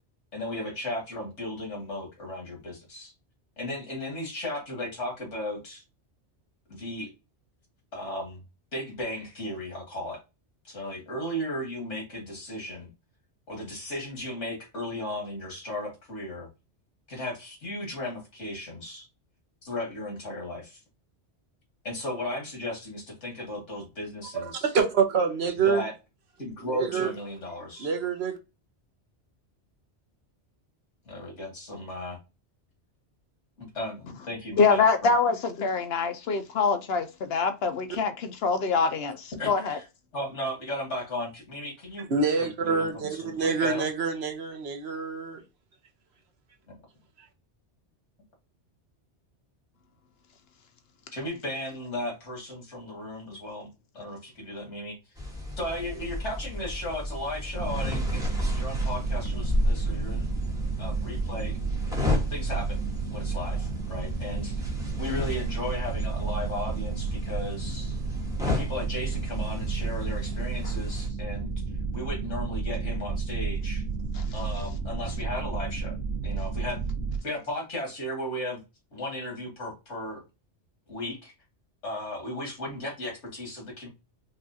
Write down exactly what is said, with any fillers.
And then we have a chapter on building a moat around your business. And then and in these chapters, I talk about the um, Big Bang Theory, I'll call it. So the earlier you make a decision, or the decisions you make early on in your startup career can have huge ramifications throughout your entire life. And so what I'm suggesting is to think about those businesses Shut the fuck up, nigger. that can grow to a Nigger. million dollars. Nigger, nigger. Uh, we got some, uh, uh, thank you, Yeah, Michelle. that, that wasn't very nice. We apologize for that, but we can't control the audience. Go ahead. Oh, no, we got him back on. Mimi, can you? Nigger, nigger, nigger, nigger, nigger, nigger. Can we ban that person from the room as well? I don't know if you could do that, Mimi. So uh, you're catching this show. It's a live show. I think if you're on podcast, or listen to this, or you're in uh, replay, things happen when it's live, right? And we really enjoy having a live audience because people like Jason come on and share their experiences, and we wouldn't normally get him on stage um, unless we had a live show. You know, if we had if we had a podcast here where we have one interview per per week, uh, we wish wouldn't get the expertise of the com-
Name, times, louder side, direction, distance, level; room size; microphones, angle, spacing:
voice 1, 0.3-3.1 3.6-5.8 6.7-7.1 7.9-8.4 8.7-10.2 10.6-12.9 13.5-16.5 17.1-19.1 19.6-20.8 21.8-24.7 25.6-25.9 26.4-27.9 31.1-32.2 33.6-35.1 39.4-39.8 40.1-42.1 42.4-43.9 51.1-53.7 53.9-55.0 55.6-60.3 60.8-61.6 61.8-62.8 63.1-64.7 65.0-68.0 68.4-71.5 71.9-73.8 74.3-76.0 76.2-76.8 77.2-78.6 78.9-80.2 80.9-81.3 81.8-83.9, left 1 dB, 80° left, 2.3 m, -35 dB
voice 2, 24.4-25.8 26.6-27.1 27.8-28.4 42.1-45.4, right 5 dB, 65° right, 1.1 m, -26 dB
voice 3, 34.6-39.8 70.6-70.7 74.1-74.2, left 4 dB, 65° left, 0.8 m, -25 dB
sound 1, 55.2-71.1, left 1 dB, 5° right, 1.1 m, -33 dB
sound 2, 57.5-77.2, right 4 dB, 90° right, 1.4 m, -31 dB
5.3 x 2.4 x 2.6 m
omnidirectional pair, 1.2 m